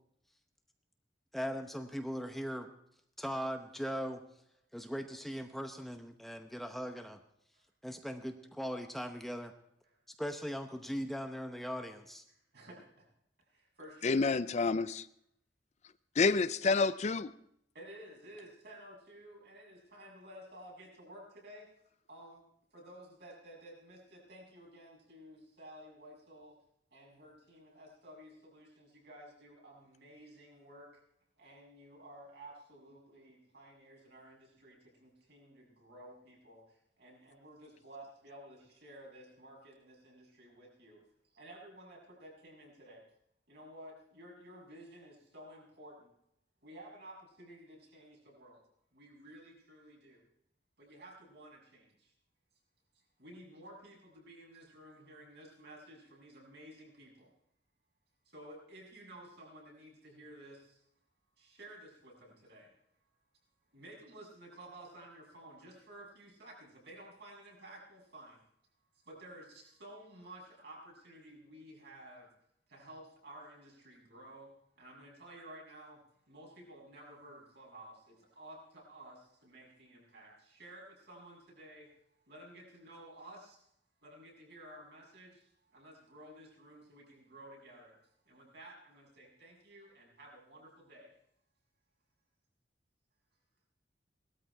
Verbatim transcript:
Adam, some people that are here, Todd, Joe. It was great to see you in person and, and get a hug and a and spend good quality time together, especially Uncle G down there in the audience. Amen, Thomas. David, it's ten oh two. It is. It is ten oh two, and it is time to let us all get to work today. Um, for those that, that, that missed it, thank you again to Sally Weitzel and her team at S W Solutions. You guys do amazing work, and you are absolutely pioneers in our industry to continue to grow people. And, and we're just blessed to be able to share this market and this industry with you. And everyone that put, that came in today, you know what? Your, your vision is so important. We have an opportunity to change the world. We really, truly do. But you have to want to change. We need more people to be in this room hearing this message from these amazing people. So if you know someone that needs to hear this, share this with them today. Make them listen to Clubhouse on your phone just for a few seconds. If they don't find it impactful, fine. But there is so much opportunity we have to help our industry grow. And I'm going to tell you right now, most people have never heard of Clubhouse. It's up to us to make the impact. Share it with someone today. Let them get to know us. Let them get to hear our message. And let's grow this room so we can grow together. And with that, I'm going to say thank you and have a wonderful day.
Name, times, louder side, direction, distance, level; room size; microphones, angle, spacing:
voice 1, 1.3-2.7 3.2-4.2 4.7-7.2 7.8-9.5 10.2-12.2, equal, ahead, 0.8 m, -39 dB
voice 2, 12.3-13.1 13.4-14.3 17.7-21.7 22.1-22.4 22.7-26.6 26.9-31.0 31.4-41.0 41.3-43.0 43.5-46.1 46.6-48.6 48.9-50.2 50.8-52.1 53.2-57.3 58.2-60.8 61.4-62.7 63.7-68.4 69.1-72.3 72.7-82.0 82.3-83.7 84.0-88.0 88.3-91.1, right 1 dB, 65° right, 7.5 m, -53 dB
voice 3, 14.0-15.1 16.2-17.3, left 4 dB, 40° left, 0.4 m, -28 dB
18.5 x 13.0 x 4.5 m
head